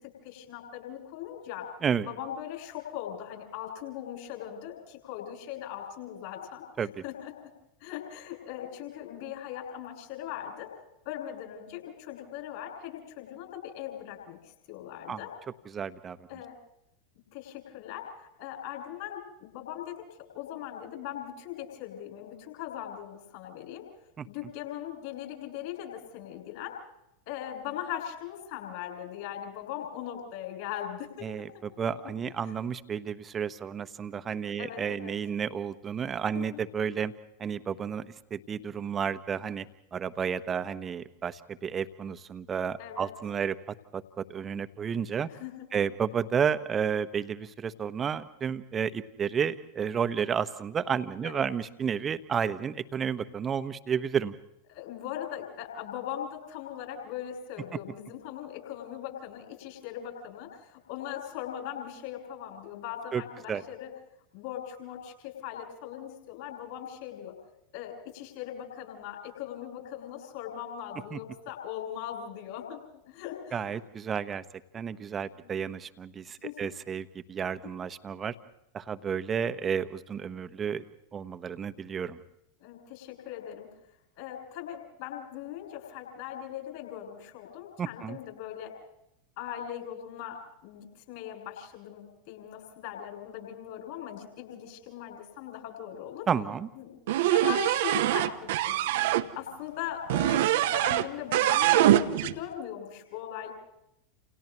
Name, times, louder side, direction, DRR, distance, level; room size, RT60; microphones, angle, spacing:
voice 1, 0.0-1.7 2.1-6.6 7.0-7.5 7.8-10.7 11.1-15.3 16.3-16.5 17.3-20.0 20.3-23.9 24.2-26.7 27.3-31.3 32.4-32.5 34.6-35.2 36.3-36.6 42.8-43.1 45.4-45.5 51.2-51.5 54.7-63.9 64.3-67.3 67.7-72.8 73.1-73.6 75.3-75.5 76.4-76.5 82.6-83.7 84.2-88.7 89.4-96.3 96.8-98.8 99.4-103.5, left 10 dB, 50° left, 2 dB, 7.0 m, -40 dB
voice 2, 15.7-16.3 24.2-24.3 31.2-37.1 37.4-39.6 39.9-43.6 43.9-45.3 45.7-54.3 63.1-63.2 63.5-63.6 71.1-71.2 73.5-74.4 74.7-78.3 78.7-80.8 81.1-82.2 87.8-88.2 96.3-96.7, right 7 dB, 25° right, 11 dB, 1.1 m, -31 dB
sound 1, 97.1-99.3 100.1-101.1 101.3-102.3, right 14 dB, 55° right, 0.9 m, -24 dB
30.0 x 28.5 x 3.1 m, 0.83 s
figure-of-eight pair, 85°, 0 cm